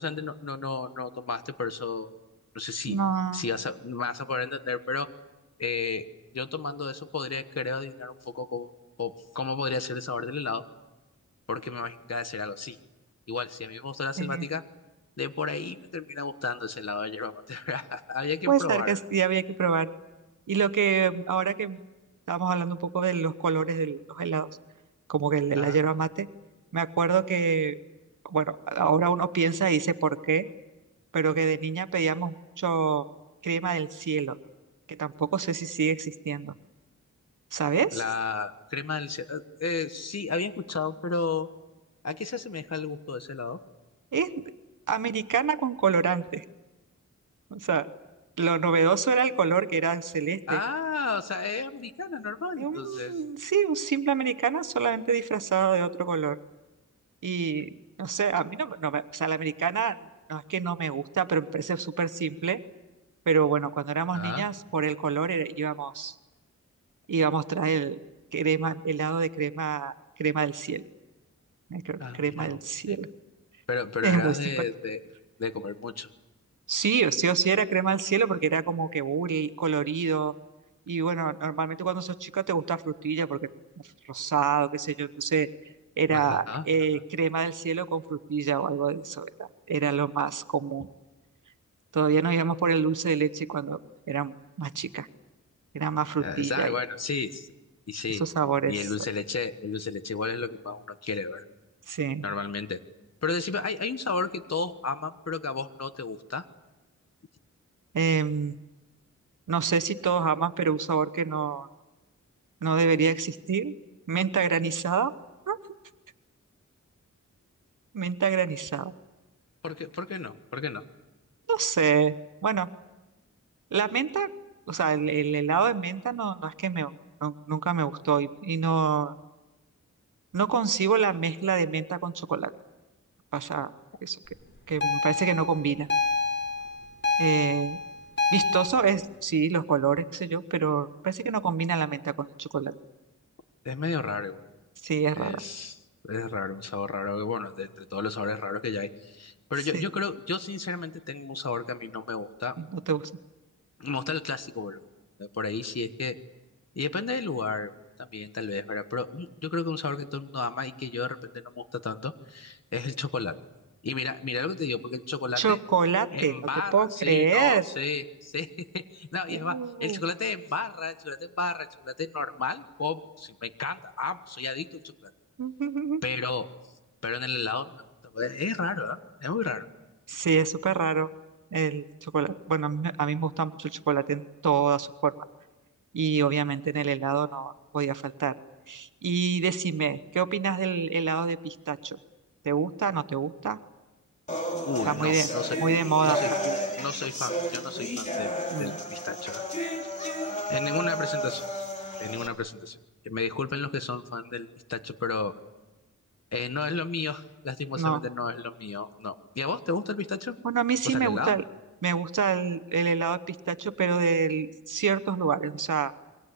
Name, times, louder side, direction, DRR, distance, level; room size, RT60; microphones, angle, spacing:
voice 1, 0.0-2.1 2.5-3.0 3.3-5.1 5.6-6.1 6.3-8.7 9.0-10.6 11.5-12.8 13.3-14.6 15.2-19.0 25.6-25.8 37.9-41.5 42.0-43.6 50.5-53.2 64.1-64.4 72.0-72.6 72.9-73.0 73.7-75.0 75.4-76.1 86.1-86.6 96.2-97.5 97.9-98.3 98.7-101.4 102.2-102.8 103.2-106.5 119.6-120.8 143.6-144.4 145.2-145.8 146.0-152.6 153.8-154.8 155.2-156.2 156.7-157.7 158.0-163.3 163.8-165.6 166.1-168.5 168.7-175.1 176.0-176.5 177.0-177.7 178.1-179.7 194.6-195.6 196.0-196.3 196.8-199.4 200.5-201.4 202.0-202.8 203.0-205.3 206.3-210.4 210.8-211.4, left 4 dB, 55° left, 10 dB, 1.4 m, -32 dB
voice 2, 2.9-3.4 14.2-14.5 18.5-19.9 20.5-21.8 22.3-24.5 25.1-26.3 26.7-27.8 28.2-30.5 31.1-33.0 33.4-34.4 34.9-36.5 37.5-38.0 44.1-44.4 44.9-46.4 47.5-47.9 48.4-50.6 52.6-56.4 57.2-57.7 58.0-60.0 60.3-62.6 63.3-66.1 67.1-68.0 68.3-69.9 70.2-70.8 71.7-73.1 74.0-74.4 76.7-80.3 80.9-83.4 84.1-85.5 86.0-90.9 91.9-93.8 94.1-95.1 95.7-96.7 98.1-98.9 101.9-102.2 107.9-108.6 109.5-111.7 112.6-113.7 114.1-115.1 115.5-115.6 117.9-118.9 121.5-122.1 122.4-122.7 123.7-124.3 124.7-126.9 127.2-129.1 130.3-132.5 133.3-133.7 134.0-134.2 134.7-135.9 137.2-137.8 138.3-142.7 144.8-145.4 149.7-149.8 152.6-153.1 165.4-166.4 166.7-167.6 169.3-170.0 175.4-176.0 180.1-181.1 181.5-185.1 185.9-188.4 188.7-192.0 192.4-193.6 194.8-195.3 195.6-196.2 196.4-196.6 198.5-198.8 207.8-208.0 210.4-211.4 211.8-215.9, right 6 dB, 85° right, 13 dB, 1.0 m, -26 dB
School Bell, 134.8-138.7, left 4 dB, 40° left, 4.3 m, -27 dB
sound 1, 194.3-202.3, equal, 25° left, 3.3 m, -32 dB
28.0 x 23.0 x 8.3 m, 1.1 s
wide cardioid pair, 85°, 30 cm